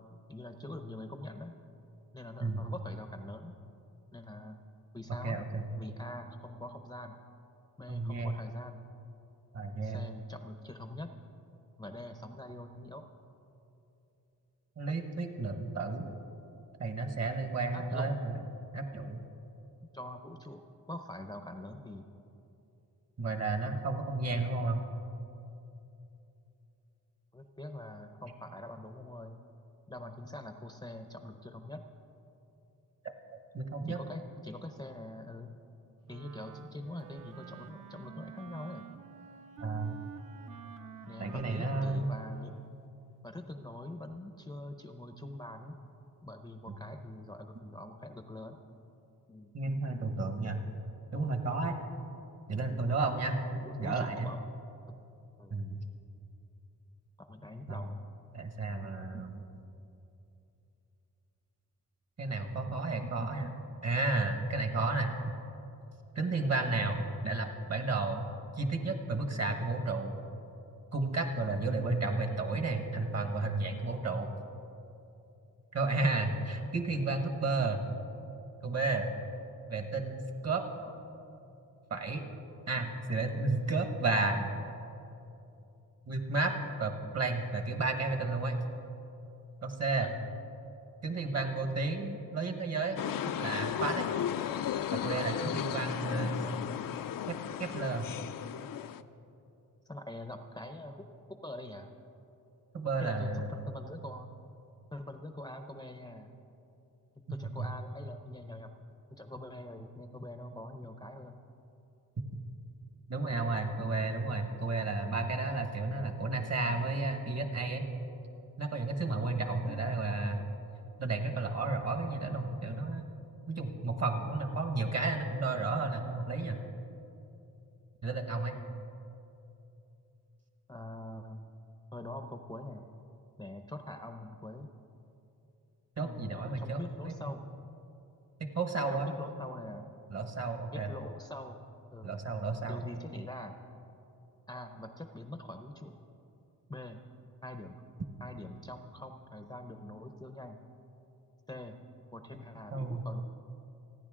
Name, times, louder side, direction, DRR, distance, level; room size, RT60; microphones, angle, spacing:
voice 1, 0.0-1.6 2.1-3.6 4.1-4.6 4.9-5.4 5.8-7.2 7.8-8.8 9.8-11.1 11.8-13.1 17.7-18.1 19.9-22.1 27.3-29.4 29.9-31.8 33.9-35.6 36.1-38.9 41.1-42.6 43.2-45.8 46.2-48.6 49.3-49.5 53.5-54.4 55.4-55.6 57.2-58.1 80.8-81.0 90.0-90.3 96.1-96.8 99.9-101.9 103.0-104.3 104.9-106.3 107.2-108.8 109.1-111.4 119.2-119.3 119.6-119.8 128.5-128.9 130.7-131.5 131.9-132.8 133.4-134.7 136.0-137.5 138.9-139.9 140.7-141.6 141.9-142.2 142.7-143.6 144.5-146.0 146.7-147.0 147.4-147.8 148.2-150.6 151.5-151.8 152.1-153.2, left 1 dB, 10° left, 6 dB, 0.6 m, -44 dB
voice 2, 5.2-5.6 7.9-8.4 9.5-10.1 14.8-16.1 16.8-18.4 18.7-19.2 23.2-24.8 33.5-34.0 39.6-40.0 41.2-42.1 49.5-50.6 51.1-51.7 52.5-53.4 53.8-54.3 55.5-55.8 57.7-57.8 58.3-59.4 62.2-65.1 66.1-68.2 68.6-70.1 70.9-74.3 75.7-77.8 78.6-79.1 79.7-80.6 81.9-82.2 82.7-84.5 86.1-86.5 86.8-88.5 89.6-90.1 91.0-93.0 93.2-94.0 94.9-96.4 97.3-98.0 102.7-103.5 107.6-107.7 113.1-117.9 118.6-120.5 121.0-123.0 123.5-126.6 128.0-128.5 136.0-137.3 138.4-139.1 140.1-140.9 142.0-142.8 152.7-153.1, right 3 dB, 45° right, 5 dB, 1.4 m, -32 dB
Wind instrument woodwind instrument, 36.1-42.7, right 8 dB, 65° right, 0.7 m, -49 dB
sound 1, 93.0-99.0, left 10 dB, 75° left, 0.5 m, -35 dB
29.5 x 10.0 x 3.7 m, 2.8 s
wide cardioid pair, 155°, 34 cm